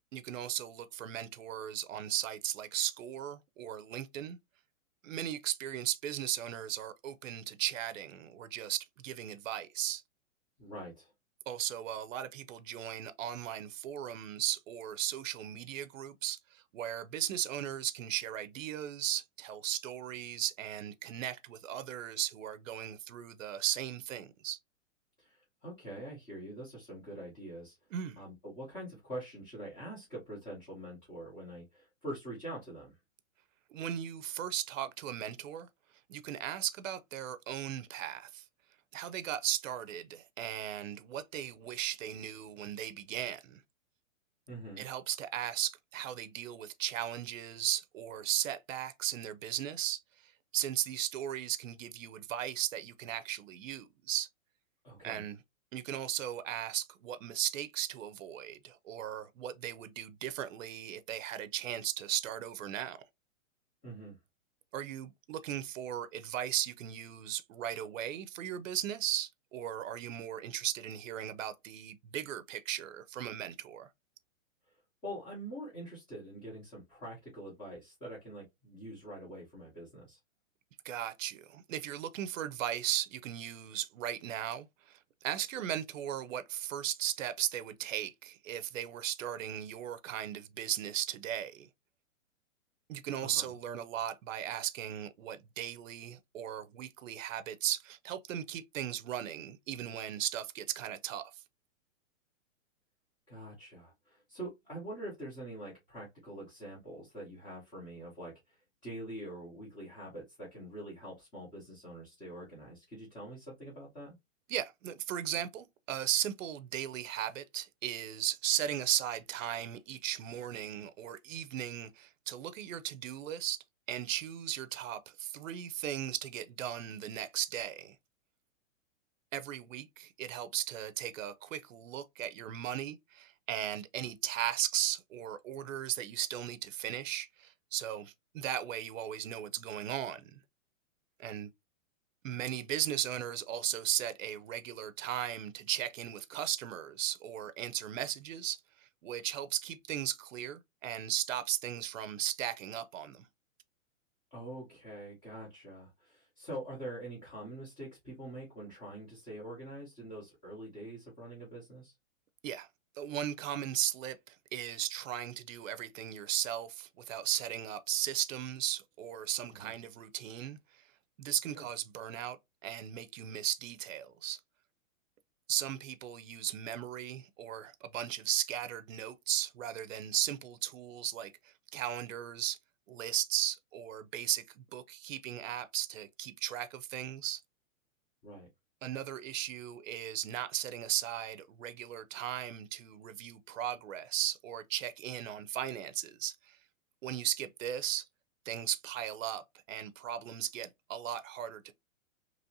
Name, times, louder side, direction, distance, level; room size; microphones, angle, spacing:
voice 1, 0.1-4.4 5.0-10.0 11.5-24.6 27.9-28.2 33.7-35.7 36.1-38.4 38.9-43.6 44.8-50.0 50.5-54.3 55.0-55.4 55.7-63.0 64.7-73.9 80.8-85.0 85.2-91.7 92.9-101.3 114.5-123.6 123.9-128.0 129.3-140.4 141.2-141.5 142.2-148.6 149.0-153.3 162.4-162.7 163.0-170.6 171.2-174.4 175.5-182.6 182.9-187.4 188.8-196.6 197.0-198.1 198.5-199.4 199.7-201.7, right 11 dB, 70° right, 0.6 m, -36 dB
voice 2, 10.6-11.1 25.2-27.7 28.2-33.0 44.5-44.9 54.8-55.3 63.8-64.2 75.0-80.2 93.2-93.5 103.3-114.2 154.3-161.9 169.5-169.7 171.5-171.7 188.2-188.5, right 1 dB, 10° left, 0.7 m, -45 dB
3.0 x 2.6 x 2.7 m
hypercardioid pair, 160°, 40 cm